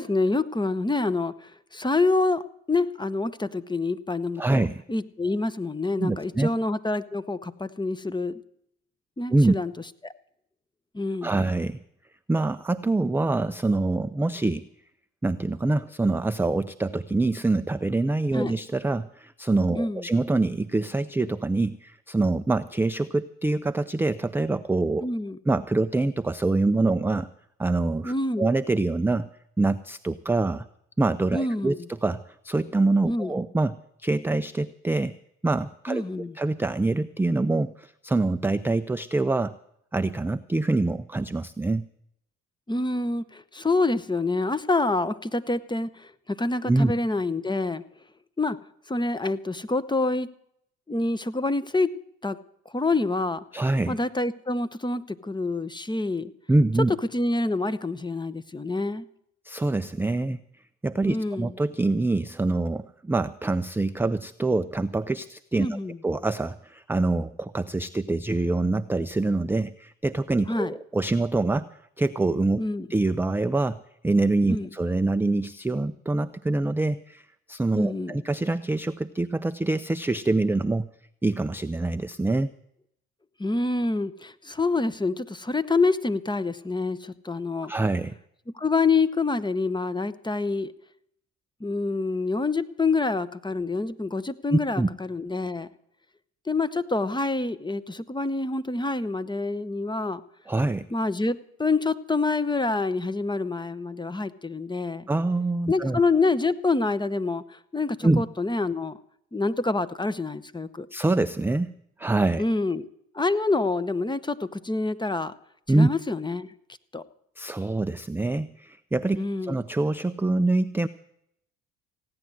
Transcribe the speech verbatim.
すね、よくあのね、あの、白湯をね、あの、起きた時にいっぱい飲むとはい。いいって言いますもんね。なんか胃そうですね。腸の働きをこう活発にする、ね、手うん。段として。うん。はい。まあ、あとは、その、もし、なんていうのかな、その朝起きた時にすぐ食べれないようではい。したら、その、おうん。仕事に行く最中とかに、その、まあ、軽食っていう形で、例えばこう、うん。まあ、プロテインとかそういうものが、あの、含うん。まれてるようなナッツとか、まあ、ドライフルーツうん。とか、そういったものうん。を、まあ、携帯してって、まあ、うんう軽くん。食べてあげるっていうのも、その代替としてはありかなっていう風にも感じますね。うーん、そうですよね。朝起きたてってなかなか食うん。べれないんで、まあ、それ、えっと、仕事いに職場に着いた頃には、ま、はい。だいたい胃腸も整ってくるし、うんうん。ちょっと口に入れるのもありかもしれないですよね。そうですね。やっぱりそのうん。時に、その、まあ、炭水化物とタンパク質っていうのは結うんうん。構朝、あの、枯渇してて重要になったりするので、で、特にはい。こう、お仕事が結構動くっうん。ていう場合は、エネルギーもうん。それなりに必要となってくるので、その、うんうん。何かしら軽食っていう形で摂取してみるのもいいかもしれないですね。うーん、そうですね。ちょっとそれ試してみたいですね。ちょっとあの、はい。職場に行くまでに、まあ、だいたいうーん、よんじゅっぷんぐらいはかかるんで、よんじゅっぷん、50うん分ぐらいうん。はかかるんで、で、ま、ちょっと、はい、えっと、職場にほんとに入るまでには、はい。まあ、じゅっぷんちょっと前ぐらいに始まる前までは入ってるんで、ああ、なんかなるほど。そのね、じゅっぷんの間でも、なんかちょうん。こっとね、あの、なんとかバーとかあるじゃないですか、よく。そうですね。はい。うん。ああいうのをでもね、ちょっと口に入れたら違いうん。ますよね、きっと。そうですね。やっぱりうん。その朝食を抜いて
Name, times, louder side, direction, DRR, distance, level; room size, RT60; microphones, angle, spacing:
voice 1, 0.0-2.4 2.7-8.3 9.2-9.7 10.9-11.4 18.3-18.6 19.8-20.1 25.0-25.4 28.0-28.5 31.3-31.9 33.1-33.3 35.9-36.3 42.7-47.8 48.4-48.6 48.9-50.3 50.9-51.9 52.2-52.4 52.7-53.4 53.9-56.3 57.1-59.1 61.0-61.5 65.6-66.0 70.5-70.7 72.6-72.9 74.5-74.7 77.7-78.2 83.4-87.7 88.5-90.7 91.6-95.7 96.5-100.2 100.9-105.1 105.7-109.0 109.3-110.9 112.4-112.9 113.1-115.3 115.8-116.5 116.9-117.0 119.1-119.6, left 3 dB, 10° left, 13 dB, 0.9 m, -27 dB
voice 2, 4.4-4.8 6.0-6.5 9.3-9.5 11.2-11.8 12.3-14.7 15.2-25.1 25.5-27.3 27.6-29.3 29.6-30.7 31.0-31.8 32.0-33.8 34.0-35.2 35.4-36.0 36.3-39.5 39.9-41.8 46.6-46.9 53.5-54.0 56.5-56.9 59.4-60.4 60.8-71.7 72.0-72.6 72.9-80.9 81.2-82.5 87.7-88.2 94.5-94.9 100.5-100.9 105.1-106.0 108.0-108.2 110.9-111.7 112.0-112.4 115.7-115.9 117.4-120.9, right 2 dB, 5° right, 11 dB, 0.5 m, -25 dB
16.0 x 9.6 x 7.7 m, 0.74 s
hypercardioid pair, 55°, 36 cm